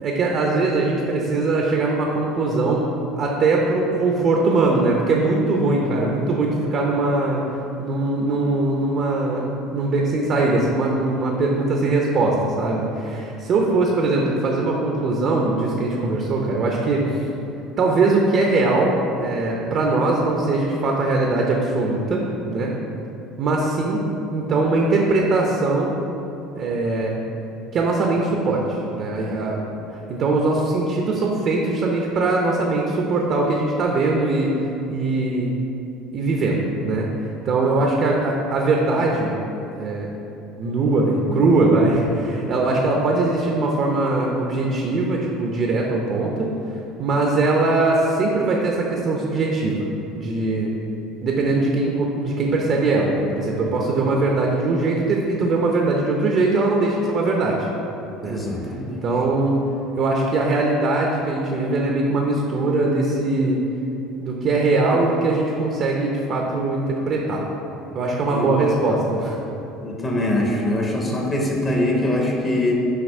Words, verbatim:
É que às vezes a gente precisa chegar numa conclusão até pro conforto humano, né? Porque é muito ruim, cara. É muito ruim tu ficar numa, num, num, numa, num beco sem saída, assim, uma, uma pergunta sem resposta, sabe? Se eu fosse, por exemplo, fazer uma conclusão disso que a gente conversou, cara, eu acho que talvez o que é real, é, para nós, não seja de fato a realidade absoluta, né? Mas sim, então, uma interpretação é, que a nossa mente suporte, né? Então, os nossos sentidos são feitos justamente para a nossa mente suportar o que a gente está vendo e, e, e vivendo, né? Então, eu acho que a, a, a verdade é, nua e crua, né? Eu acho que ela pode existir de uma forma objetiva, tipo, direta ao ponto, mas ela sempre vai ter essa questão subjetiva, de, dependendo de quem, de quem percebe ela. Por exemplo, eu posso ver uma verdade de um jeito e tu vê uma verdade de outro jeito e ela não deixa de ser uma verdade. Exato. Então, eu acho que a realidade que a gente vive é meio que uma mistura desse, do que é real e do que a gente consegue, de fato, interpretar. Eu acho que é uma boa resposta. Eu também acho. Eu acho só acrescentar aí que eu acho que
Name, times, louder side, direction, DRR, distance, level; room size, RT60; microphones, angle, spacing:
voice 1, 0.0-2.8 3.1-7.4 7.8-17.2 17.8-18.9 19.2-22.2 22.5-22.7 23.4-24.0 24.3-25.9 26.6-27.2 27.7-29.6 30.1-34.5 34.9-35.5 36.1-37.1 37.4-39.4 39.7-40.1 40.6-46.5 47.0-49.9 50.1-50.7 51.2-57.7 58.2-58.4 59.0-59.6 60.0-63.6 64.2-67.4 67.9-69.4, right 2 dB, 50° right, 0 dB, 0.7 m, -21 dB
voice 2, 58.2-59.0 68.3-68.5 69.8-72.8, left 1 dB, 30° left, -1 dB, 0.9 m, -23 dB
6.0 x 2.9 x 5.4 m, 2.9 s
supercardioid pair, 95°, 0 cm